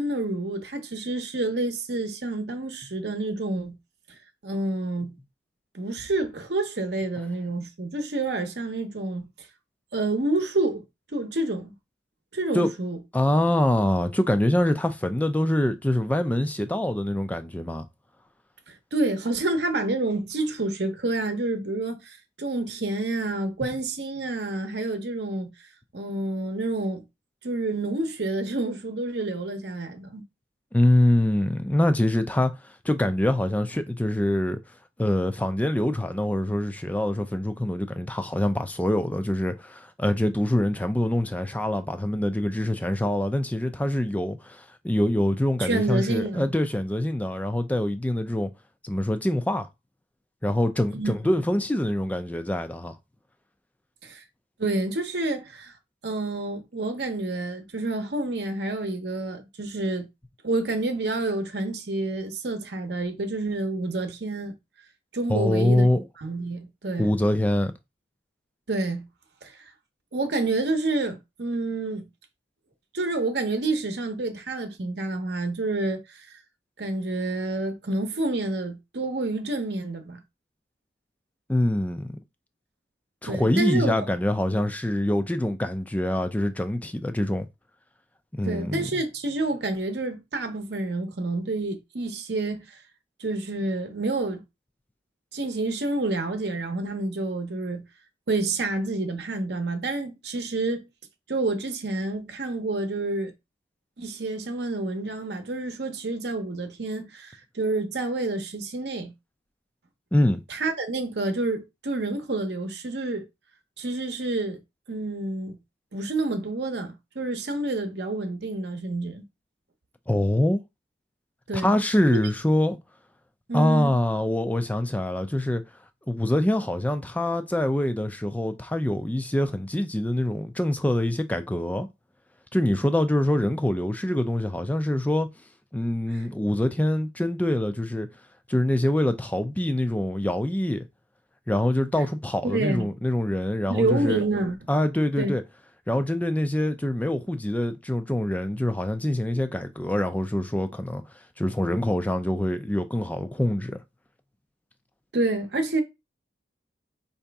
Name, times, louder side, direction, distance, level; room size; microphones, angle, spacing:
voice 1, 0.0-3.7 4.4-5.1 5.7-9.5 9.9-10.8 11.1-11.7 12.3-13.0 18.7-25.5 25.9-27.0 27.4-30.2 45.6-46.5 50.9-51.1 54.0-54.2 54.6-55.7 56.0-60.1 60.4-64.5 65.1-65.9 66.2-67.1 68.7-69.0 69.4-69.5 70.1-72.0 72.9-76.3 76.8-80.2 83.2-84.1 88.4-92.8 93.2-94.4 95.3-97.8 98.3-100.8 101.3-103.3 104.0-109.1 110.5-113.2 113.8-114.6 114.9-115.6 115.9-119.2 121.5-121.8 122.1-122.2 123.5-124.0 136.1-136.3 142.4-142.9 143.7-144.6 145.2-145.3 155.1-155.8, right 2 dB, 65° right, 0.8 m, -28 dB
voice 2, 13.1-17.9 30.7-32.5 32.8-34.6 35.0-48.5 48.8-49.7 50.4-52.9 65.3-66.0 67.0-67.7 81.5-82.2 83.2-87.5 88.4-88.9 110.1-110.4 120.1-120.6 121.6-122.8 123.5-125.6 126.1-131.9 132.5-135.3 135.7-138.1 138.5-140.8 141.5-144.2 144.7-145.4 145.9-151.0 151.4-153.8, left 1 dB, 10° left, 0.4 m, -24 dB
4.9 x 2.8 x 3.4 m
head